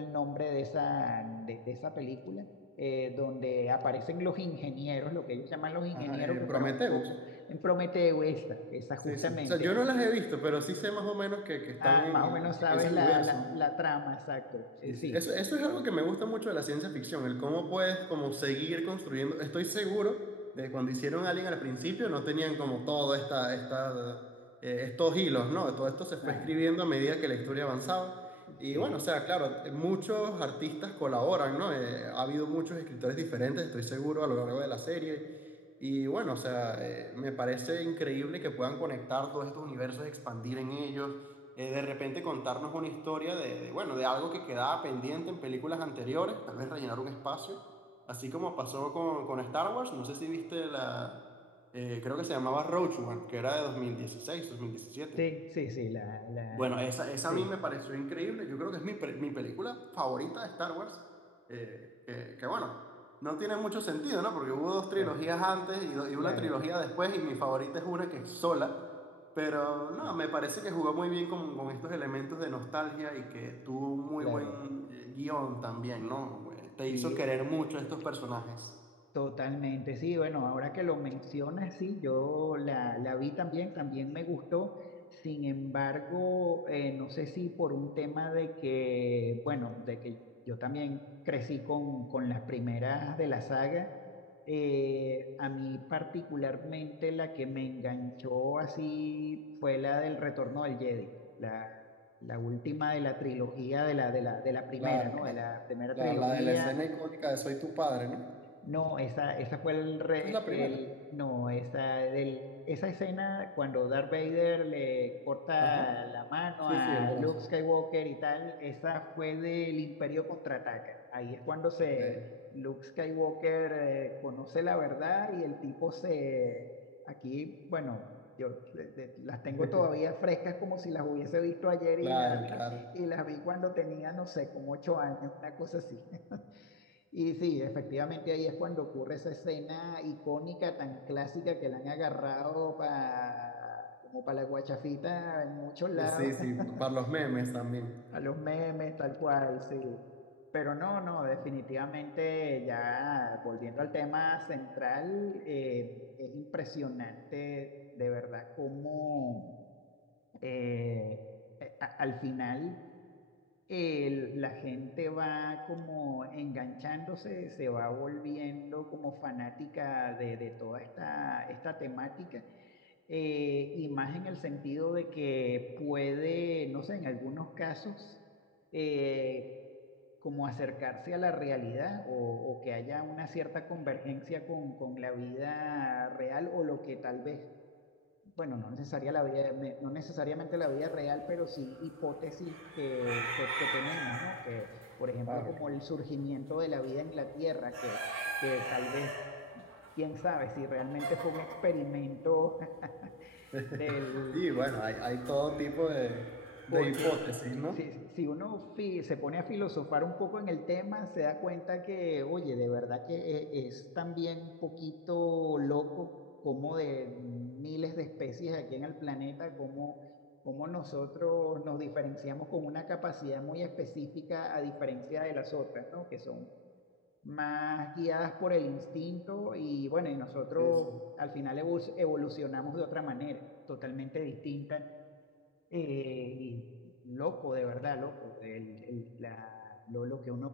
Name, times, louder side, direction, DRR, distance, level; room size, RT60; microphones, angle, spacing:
voice 1, 0.0-2.5 2.8-7.0 7.5-9.7 11.8-15.2 26.2-26.5 28.5-29.0 55.2-56.8 57.3-57.5 65.0-65.1 66.2-66.5 70.0-70.1 74.2-74.5 76.9-77.3 79.1-84.7 85.2-90.2 90.5-91.0 91.3-93.9 94.5-101.1 101.4-101.8 102.2-106.7 108.6-112.4 112.7-122.1 122.5-126.6 127.0-128.0 128.4-132.4 132.9-136.0 136.3-136.4 137.1-146.7 148.1-150.0 150.5-157.7 157.9-159.5 160.4-161.2 161.6-162.8 163.7-172.4 173.1-178.1 178.7-179.4 180.2-187.4 188.4-194.7 195.0-198.0 198.4-199.1 199.6-199.7 200.0-204.4 206.7-207.2 207.8-216.1 216.4-220.0 220.4-226.5 227.2-230.9 231.2-233.4 233.7-234.9 235.7-236.6 237.0-240.5, left 4 dB, 50° left, 13 dB, 0.5 m, -34 dB
voice 2, 5.9-7.1 9.1-12.4 12.7-13.4 14.9-20.2 20.5-24.3 24.6-28.2 28.6-35.3 35.8-41.3 41.6-47.6 48.1-51.2 51.7-55.2 56.5-61.0 61.5-62.8 63.2-68.8 69.4-78.7 104.8-105.3 105.9-108.3 110.2-110.8 115.6-115.9 116.7-117.3 122.0-122.1 129.5-129.7 132.0-132.8 146.0-148.0 195.3-195.8 203.5-206.3 206.7-207.8 230.6-230.7, right 1 dB, 10° right, 8 dB, 0.6 m, -34 dB
sound 1, 190.5-191.4 191.7-195.1 195.5-196.2 196.5-196.6 196.8-201.6 201.9-202.0 202.5-202.6 202.9-207.1, right 3 dB, 70° right, 2.3 m, -41 dB
10.5 x 8.4 x 9.7 m, 2.3 s
head